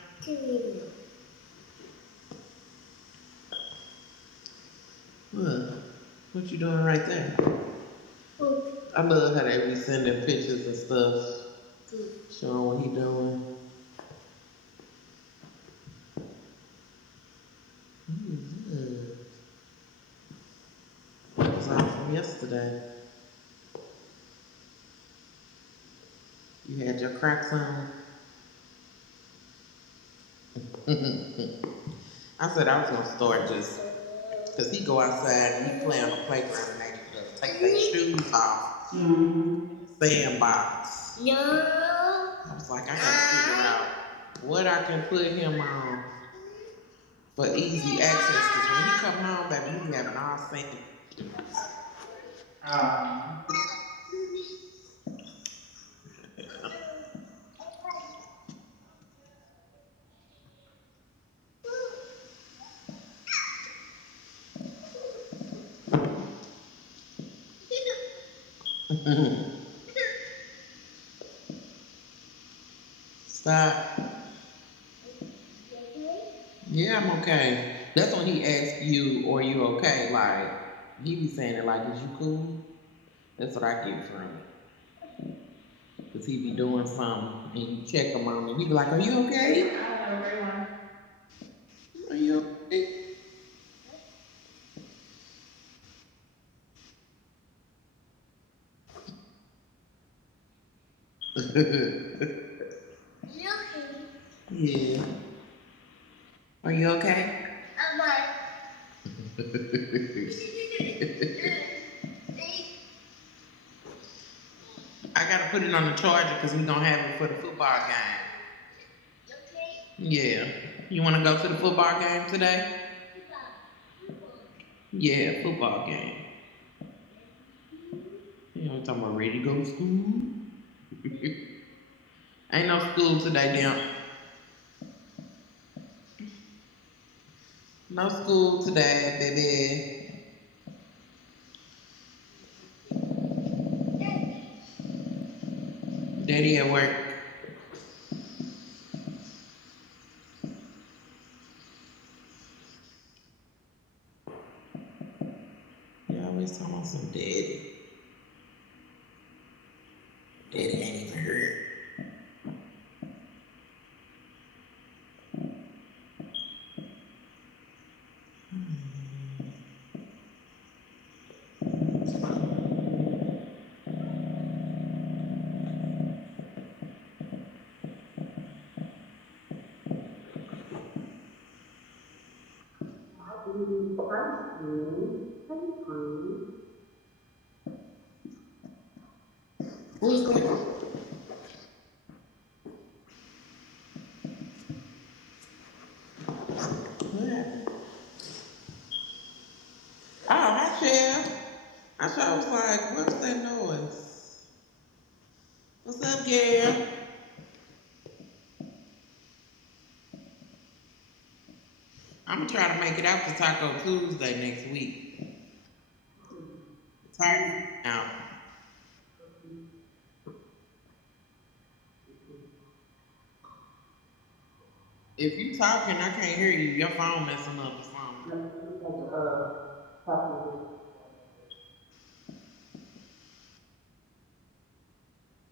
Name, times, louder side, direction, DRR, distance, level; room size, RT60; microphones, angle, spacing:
voice 1, 0.2-1.0 1.5-1.9 2.9-3.0 3.3-4.1 4.4-5.0 5.3-5.9 6.3-7.5 7.8-7.9 8.4-8.6 8.9-11.4 11.9-13.4 14.0-14.1 18.1-19.2 21.2-22.8 26.7-27.9 30.5-31.7 32.0-38.7 40.0-43.9 44.3-46.0 46.3-46.7 47.4-50.6 51.2-52.8 53.5-53.8 54.1-54.6 55.8-55.9 56.4-57.1 57.6-58.1 61.6-62.1 62.5-63.0 63.3-63.7 64.1-80.5 81.0-82.6 83.4-84.4 85.0-85.3 86.1-89.6 91.9-92.4 92.7-92.9 93.9-94.0 98.9-99.0 101.2-101.9 102.2-102.3 102.6-102.7 103.2-104.1 104.5-105.2 106.6-107.3 107.8-108.4 109.0-112.8 113.8-118.4 119.3-120.6 120.9-122.7 123.3-123.5 124.0-124.5 124.9-126.1 127.2-128.2 128.5-130.3 131.0-131.5 132.5-134.0 136.2-136.3 137.9-139.8 142.4-147.0 147.6-149.5 151.7-151.8 152.7-152.8 154.3-154.5 155.2-155.3 156.1-157.6 160.4-161.6 162.4-162.5 165.3-165.5 166.3-166.6 168.5-169.6 171.6-173.4 173.9-176.2 178.2-178.9 179.9-180.0 180.2-180.8 189.6-191.7 192.6-192.8 193.4-193.6 193.9-194.7 195.1-195.2 195.6-201.3 202.0-203.9 205.9-206.8 212.3-214.9 217.2-217.4 217.8-218.1 225.2-228.3, left 5 dB, 85° left, 6 dB, 0.3 m, -28 dB
voice 2, 38.9-39.5 52.6-53.4 89.4-90.6 92.2-92.4, left 2 dB, 50° right, -5 dB, 0.7 m, -27 dB
voice 3, 183.1-185.1 185.5-186.4 216.2-216.6 217.2-217.5 219.2-219.5 222.3-222.4 228.2-229.5 230.0-230.6 230.9-231.1 231.3-231.4, equal, 10° right, -12 dB, 1.4 m, -34 dB
4.6 x 3.3 x 2.3 m, 1.5 s
head